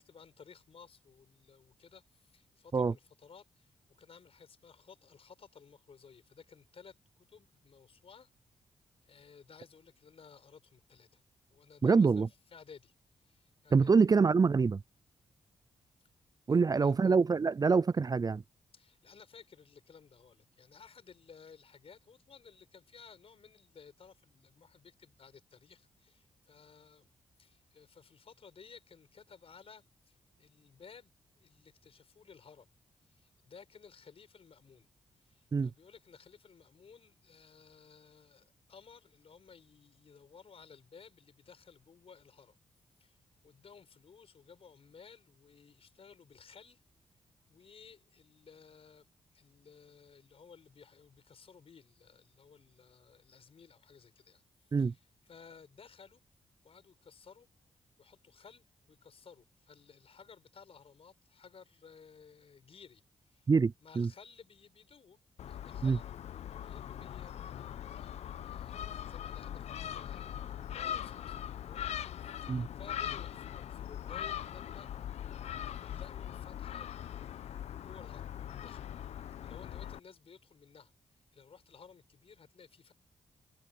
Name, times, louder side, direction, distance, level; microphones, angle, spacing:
voice 1, 0.0-8.3 9.0-11.2 11.5-12.9 13.2-13.9 16.5-17.0 18.7-27.1 27.4-31.1 31.4-32.7 33.0-34.9 35.2-42.6 43.0-43.2 43.4-46.8 47.5-49.1 49.3-55.0 55.2-56.2 56.6-57.5 58.0-63.5 63.8-65.2 65.5-75.1 75.3-77.2 77.7-78.9 79.4-80.9 81.3-82.9, left 6 dB, 60° left, 5.7 m, -57 dB
voice 2, 11.8-12.3 13.7-14.8 16.5-18.4 35.5-35.7 54.7-54.9 63.5-64.1 65.8-66.0 72.5-72.7, right 5 dB, 35° right, 0.5 m, -25 dB
Gull seagull, 65.4-80.0, left 10 dB, 75° left, 0.9 m, -41 dB
supercardioid pair, 45°, 11 cm